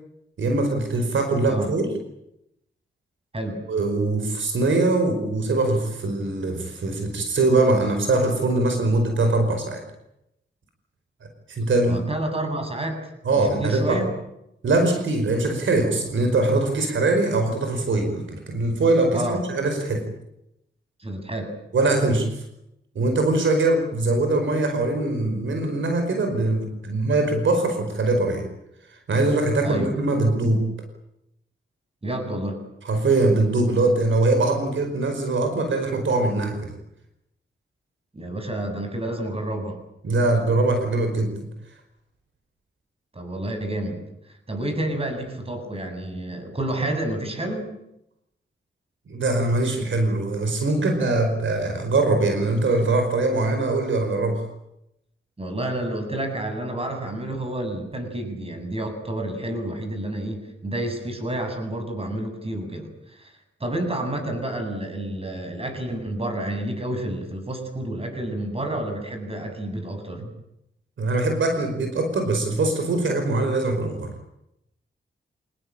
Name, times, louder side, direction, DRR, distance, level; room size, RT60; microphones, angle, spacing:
voice 1, 0.4-1.9 3.7-9.8 11.5-12.0 13.2-14.0 14.6-20.0 21.7-22.4 22.9-28.4 29.1-30.7 32.8-36.7 40.0-41.5 49.1-54.4 71.0-74.3, right 2 dB, 85° right, 5 dB, 5.0 m, -22 dB
voice 2, 11.8-13.0 13.4-14.1 19.1-19.5 21.0-21.5 29.6-29.9 32.0-32.6 38.1-39.8 43.1-44.0 44.5-47.7 55.4-63.3 63.6-70.2, right 1 dB, 30° right, 5 dB, 7.8 m, -29 dB
26.5 x 20.0 x 8.9 m, 0.82 s
cardioid pair, 85°, 19 cm